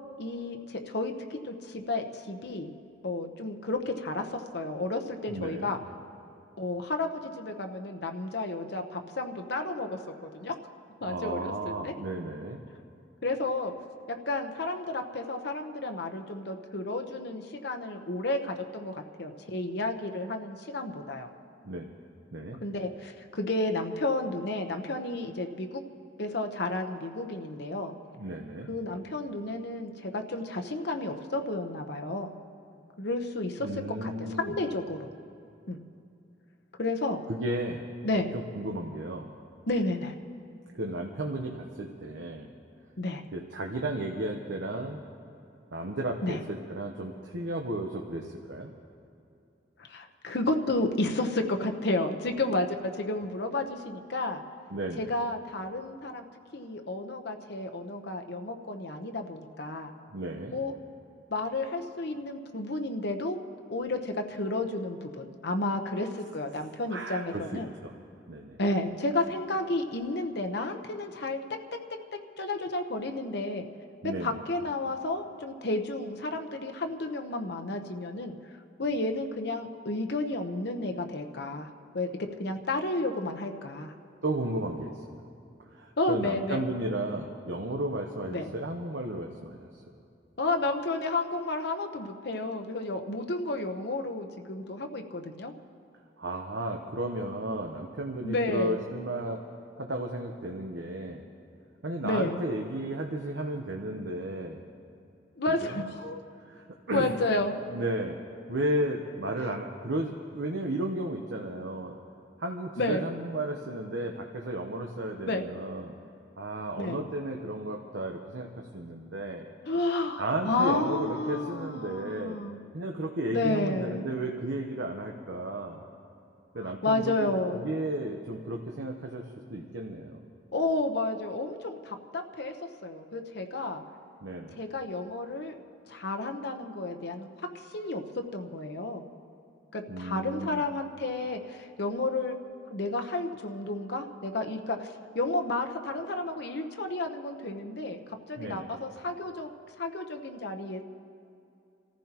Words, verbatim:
이 제 저희 특히 또 집에 집이 어 좀 그렇게 자랐었어요. 어렸을 땐 네. 저희가 어 할아버지 집에 가면은 남자 여자 밥상도 따로 먹었었거든요 아주 어렸을 아 때. 네네. 그래서 약간 사람들 앞에서 사람들의 말을 좀 더 들어주는 시간을 오래 가졌던 것 같아요, 제 이야기를 하는 시간보다요. 네. 네. 근데 그게 남편 눈에 남편이 이제 미국에서 자란 미국인인데요. 그 네네. 남편 눈에는 제가 좀 자신감이 없어 보였나 봐요. 그럴 수 있었을 것 같아요, 음. 상대적으로. 음. 그래서 그게 네. 좀 궁금한 게요. 네네네. 그 남편분이 봤을 때 네. 그 자기랑 얘기할 때랑 남들 앞에 네. 있을 때랑 좀 틀려 보여서 그랬을까요? 그것도 있었을 것 같아요. 지금 맞아요. 지금 물어봐 주시니까 네네. 제가 다른 사람 특히 언어가 제 언어가 영어권이 아니다 보니까 네. 어 말을 할 수 있는 부분인데도 오히려 제가 들어주는 부분 아마 그랬을 거예요. 남편 그럴 수 입장에서는 있죠. 네네. 예 제가 생각이 있는데 나한테는 잘 떽떽떽떽 쪼잘쪼잘 거리는데 왜 네. 밖에 나와서 좀 대중 사람들이 한두 명만 많아지면은 '왜 얘는 그냥 의견이 없는 애가 될까? 왜 이렇게 그냥 따르려고만 할까?' 또 궁금한 게 있어요. 그 어 네네. 남편분이랑 영어로 네. 말씀하셨어요? 한국말로 말씀하셨어요? 아 남편이 한국말 하나도 못해요. 그래서 여 모든 걸 영어로 지금도 하고 있거든요. 아 그러면 남편분이 네. 그러실 만하다고 생각되는 게 아니 네. 나한테 얘기하듯이 하면 되는데 그죠? 맞아요. 맞아요. 네. 왜 말을 안 그러지 왜냐면 이런 경우 있잖아요. 한국 집에서 네. 한국말을 쓰는데 밖에서 영어를 써야 네. 되면 '아 네. 언어 때문에 그런가 보다.' 이렇게 생각할 수 있는데 나한테 영어로 이렇게 쓰는데 아. 그냥 그렇게 얘기하면 네. 되는데 '왜 그 얘기를 안 할까?' 그 남편분은 맞아요. 그게 좀 그렇게 생각하셨을 수도 있겠네요. 어 맞아요. 엄청 답답해했었어요. 그래서 제가 네네. 제가 영어를 잘한다는 거에 대한 확신이 없었던 거예요. 그러니까 다른 음. 사람한테 영어를 '내가 할 정도인가?' 내가 이 그러니까 영어 말하 다른 사람하고 일 처리하는 건 되는데 갑자기 네. 나가서 사교적 사교적인 자리에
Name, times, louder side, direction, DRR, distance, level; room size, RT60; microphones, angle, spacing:
voice 1, 0.2-2.7 3.0-5.8 6.6-10.6 11.0-11.9 13.2-13.7 14.1-21.3 22.6-25.8 26.2-27.9 28.7-32.3 33.0-33.7 34.0-34.1 34.4-35.1 35.7-35.8 36.8-37.2 38.0-38.3 39.7-40.1 43.0-43.2 46.2-46.4 49.8-54.4 55.0-56.2 56.5-59.9 60.5-60.7 61.3-63.4 63.7-67.7 68.6-71.4 72.4-73.6 74.2-78.3 78.8-81.7 81.9-82.1 82.4-83.9 86.0-86.6 88.3-88.5 90.4-95.5 98.2-98.8 102.0-102.4 105.4-106.2 106.9-107.6 112.8-113.1 115.3-115.4 116.8-117.0 119.7-122.6 123.3-124.0 126.6-127.6 130.5-132.5 132.8-133.8 134.6-135.6 135.9-137.5 137.7-139.1 139.7-142.4 142.7-148.0 148.3-149.5 149.8-150.8, left 2 dB, 65° left, 5 dB, 1.0 m, -31 dB
voice 2, 5.3-5.7 11.0-12.6 21.6-21.9 22.3-22.6 28.2-28.7 33.6-34.6 37.3-37.9 38.3-39.3 40.8-42.5 43.3-45.0 45.7-48.7 54.7-55.1 60.1-60.6 66.9-68.0 68.3-68.6 74.0-74.4 84.2-85.2 85.7-89.7 96.2-99.4 99.8-101.2 101.8-104.6 105.6-105.8 106.5-107.2 107.7-108.2 108.5-112.0 112.4-115.9 116.4-119.5 120.2-122.4 122.7-125.8 126.5-129.2 129.5-130.2 134.2-134.6 139.9-140.6 148.4-148.7, right 1 dB, 85° right, 2 dB, 0.9 m, -34 dB
28.0 x 14.5 x 3.0 m, 2.5 s
head